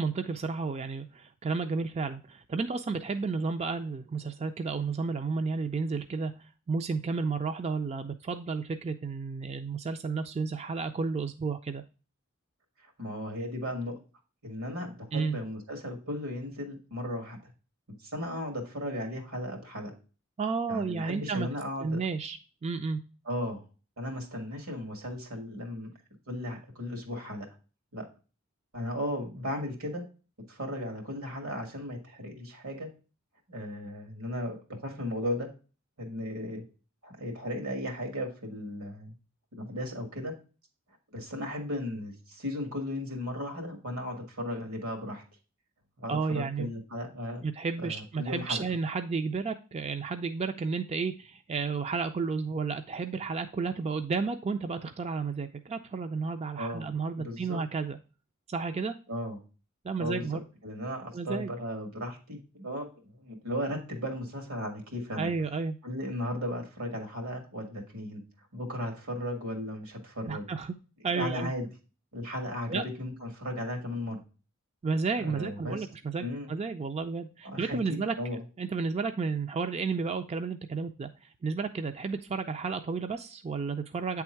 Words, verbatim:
منطقي بصراحة ويعني كلامك جميل فعلًا. طَب أنت أصلًا بتحب النظام بقى المسلسلات كده أو النظام اللي عمومًا يعني اللي بينزل كده موسم كامل مرّة واحدة والّا بتفضّل فكرة إن المسلسل نَفْسه ينزل حلقة كل أسبوع كده؟ ما هو هي دي بقى النقطة، إن أنا باحب إمم. المسلسل كلّه ينزل مرّة واحدة، بس أنا أقعد أتفرّج عليه حلقة بحلقة، آه، يعني ما يعني أنت أحبش ما إن أنا أقعد تستناش. إمم، إمم. آه، أنا ما استناش المسلسل لم كل ح كل أسبوع حلقة، لأ، أنا آه باعمل كده، باتفرّج على كل حلقة عشان ما يتحرقليش حاجة، آآ، إن أنا باخاف من الموضوع ده، إن يتحرق لي أي حاجة في ال في الأحداث أو كده، بس أنا أحب إن السيزون كلّه ينزل مرّة واحدة، وأنا أقعد أتفرّج عليه بقى براحتي، أقعد آه، أتفرّج يعني كل حلقة ما تحبش آآ، ما كل يوم تحبش يعني حلقة. إن حد يجبرك إن حد يجبرك إن أنت إيه، آآ حلقة كل أسبوع، لأ تحب الحلقات كلّها تبقى قدّامك وأنت بقى تختار على مزاجك، أتفرّج النهارده على حلقة، آه، النهارده اتنين بالضبط. وهكذا، صح كده؟ آه، لأ آه مزاج بالضبط برضه، كده، إن أنا أختار مزاج. بقى براحتي آه، اللي هو أرتّب بقى المسلسل على كيفي أنا، أيوه، أيوه. قُل لي النهارده بقى هاتفرّج على حلقة والّا اتنين بكرة هاتفرّج والّا مش هاتفرّج، أيوه، يعني أيوه. عادي، الحلقة لأ. عجبتني ممكن أتفرّج عليها كمان مرّة. مزاج، مزاج، آآ، أنا باقول لك بس، مش مزاج، إمم، مزاج والله بجد. طَب أنت بالنسبة أكيد لك طبعًا. أنت بالنسبة لك من حوار الأنمي بقى والكلام اللي أنت كلمته ده، بالنسبة لك كده تحب تتفرّج على الحلقة طويلة بس والّا تتفرّج ع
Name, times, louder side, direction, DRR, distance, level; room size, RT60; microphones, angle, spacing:
voice 1, 0.0-11.8 15.1-15.4 20.4-21.5 21.8-23.0 46.1-46.7 47.4-58.0 58.5-59.0 59.8-60.4 61.1-61.5 65.2-65.8 70.3-70.8 71.0-71.5 72.7-72.8 74.8-78.1 78.6-84.2, right 4 dB, 30° right, 8 dB, 0.4 m, -32 dB
voice 2, 12.8-14.0 14.4-17.4 17.9-19.9 20.7-22.0 23.3-23.6 24.0-25.9 26.3-27.5 27.9-28.1 28.7-30.0 30.5-32.9 33.5-35.5 36.0-36.7 37.0-39.1 39.5-40.3 41.1-45.2 46.0-47.4 47.8-48.6 56.6-57.6 59.1-59.4 60.0-65.3 65.8-68.2 68.5-70.5 71.1-71.7 72.1-74.2 75.2-75.9 76.2-76.5 77.4-78.4, left 1 dB, 80° right, 3 dB, 2.1 m, -36 dB
8.5 x 3.6 x 4.4 m, 0.34 s
head